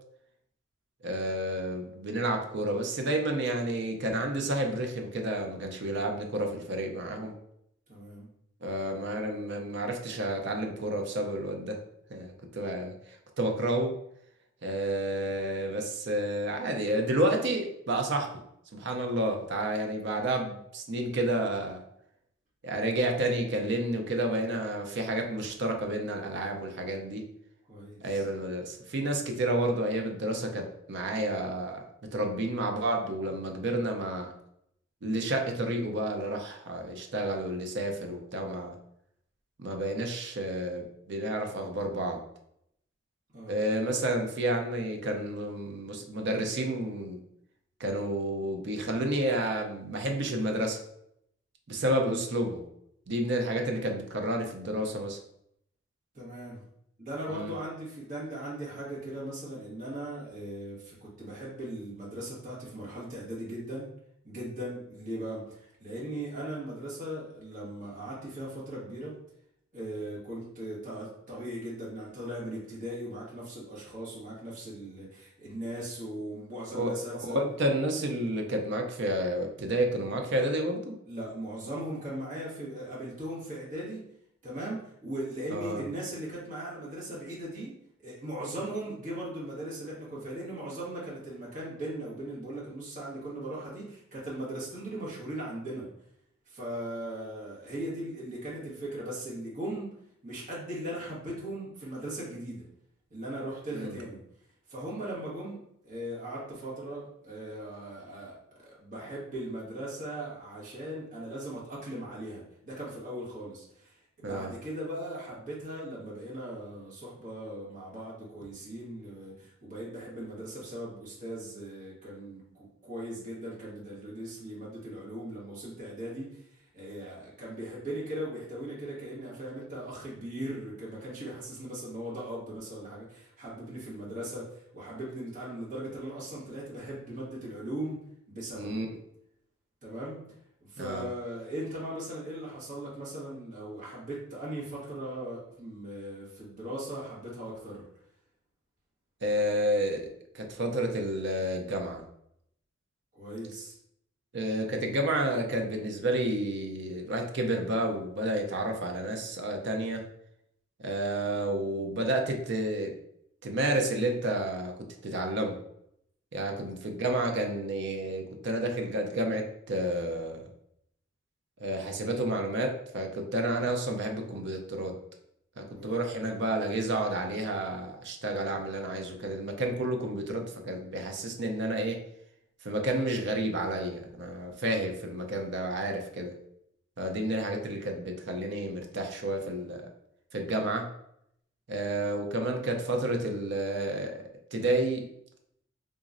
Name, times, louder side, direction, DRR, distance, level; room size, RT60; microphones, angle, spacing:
voice 1, 1.0-7.3 8.6-11.8 12.1-13.9 14.6-18.4 18.7-21.8 22.6-27.3 28.0-31.8 32.1-34.3 35.0-38.8 39.6-42.2 43.5-47.2 47.8-50.8 51.7-52.6 53.1-55.2 57.3-57.5 76.7-76.9 77.2-81.0 85.5-85.8 103.7-104.0 114.2-114.5 138.6-139.0 140.8-141.1 149.2-150.1 150.3-152.0 154.3-160.0 160.8-162.9 163.4-165.6 166.3-170.4 171.6-175.0 175.6-182.0 182.6-186.3 187.0-189.8 190.3-190.9 191.7-194.2 194.5-195.1, right 1 dB, 60° right, 3 dB, 0.6 m, -30 dB
voice 2, 7.9-8.3 27.7-28.2 43.3-43.6 56.1-56.6 57.0-63.9 64.2-69.1 69.7-77.4 81.1-84.0 84.4-87.7 88.0-95.9 96.5-99.9 100.2-102.7 103.1-104.2 104.7-108.4 108.6-138.0 138.3-138.8 139.8-140.2 140.6-147.8 153.1-153.7 166.6-166.7 175.7-176.0, right 1 dB, 40° right, -7 dB, 1.3 m, -39 dB
3.7 x 3.0 x 2.5 m, 0.73 s
head